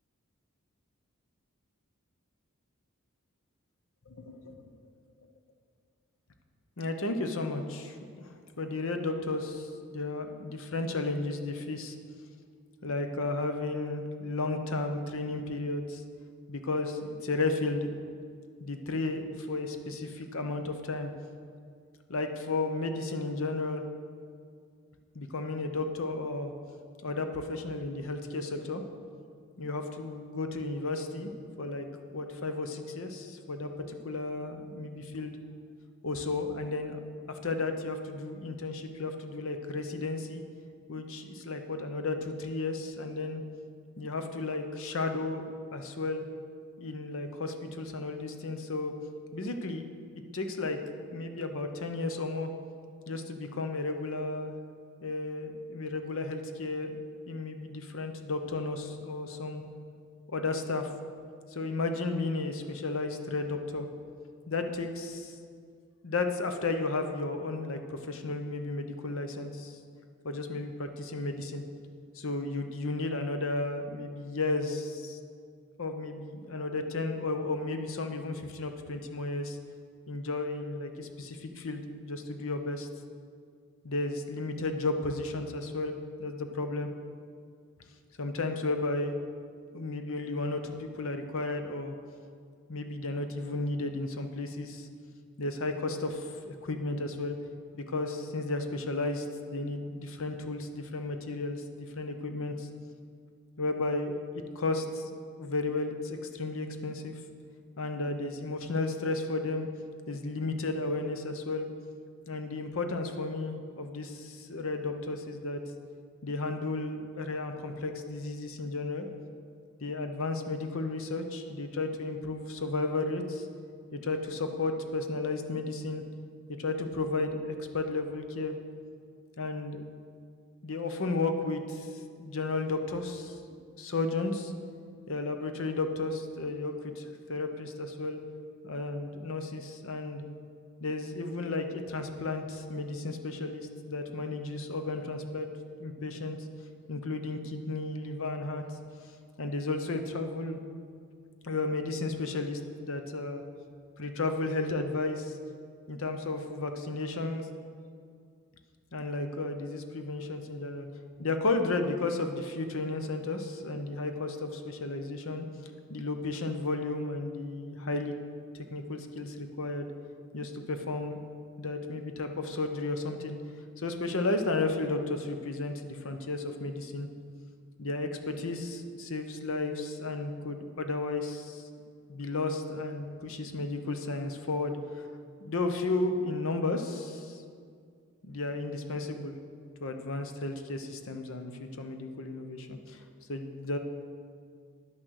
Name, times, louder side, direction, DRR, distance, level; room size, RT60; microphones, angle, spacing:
voice 1, 4.1-4.6 6.8-8.3 8.6-12.0 12.8-16.0 16.5-17.9 18.6-21.1 22.1-23.8 25.1-26.5 27.0-28.8 29.6-35.4 36.0-37.0 37.3-40.4 40.9-43.4 44.0-45.5 45.7-46.2 46.8-48.9 49.3-49.8 50.3-52.5 53.1-54.5 55.0-56.9 57.3-59.6 60.3-60.9 61.5-63.9 64.5-65.4 66.0-69.8 70.2-71.6 72.1-75.2 75.8-79.6 80.1-82.9 83.8-86.9 88.2-89.1 89.7-91.9 92.7-94.9 95.4-97.4 97.7-102.7 103.6-104.2 104.5-107.2 107.8-109.7 110.1-111.7 112.3-115.6 116.2-119.1 119.8-123.5 123.9-126.0 126.6-128.5 129.4-129.8 130.6-133.4 133.8-134.5 135.1-138.2 138.6-140.2 140.8-145.5 145.8-146.4 146.9-148.8 149.4-150.6 151.4-153.4 154.0-155.4 155.9-157.5 158.9-160.9 161.2-165.5 165.9-168.1 168.5-169.9 170.3-171.2 171.6-173.4 173.8-177.1 177.8-181.7 182.1-185.0 185.4-187.4 188.2-189.4 189.8-193.8, left 3 dB, 60° left, 6 dB, 0.8 m, -33 dB
10.5 x 6.3 x 6.4 m, 2.1 s
head